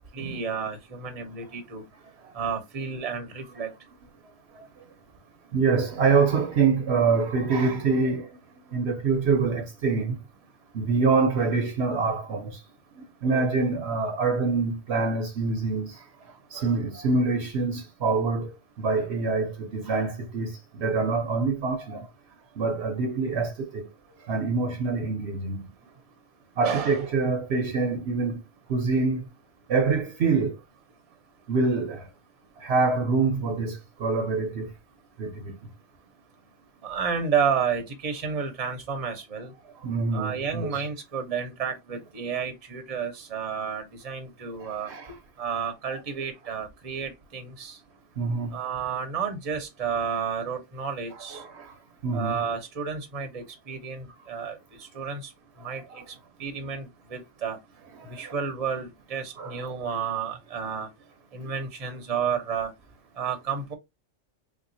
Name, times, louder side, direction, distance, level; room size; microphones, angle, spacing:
voice 1, 0.1-1.8 2.3-3.7 26.6-27.0 36.8-39.5 40.1-44.9 45.4-47.8 48.5-51.4 52.1-55.3 55.6-56.0 56.4-57.6 58.0-60.9 61.3-62.7 63.1-63.7, right 6 dB, 35° right, 0.8 m, -31 dB
voice 2, 5.5-8.3 8.7-10.2 10.7-12.6 13.0-16.0 16.5-22.1 22.6-23.9 24.2-25.7 26.6-28.4 28.7-29.3 29.7-30.5 31.5-32.1 32.6-34.7 35.2-35.5 39.8-40.8 44.6-45.1 48.2-48.6 51.1-51.7 52.0-52.4 55.9-56.1 58.0-58.3 59.4-59.6, right 4 dB, 65° right, 0.9 m, -26 dB
3.6 x 2.9 x 2.6 m
omnidirectional pair, 1.3 m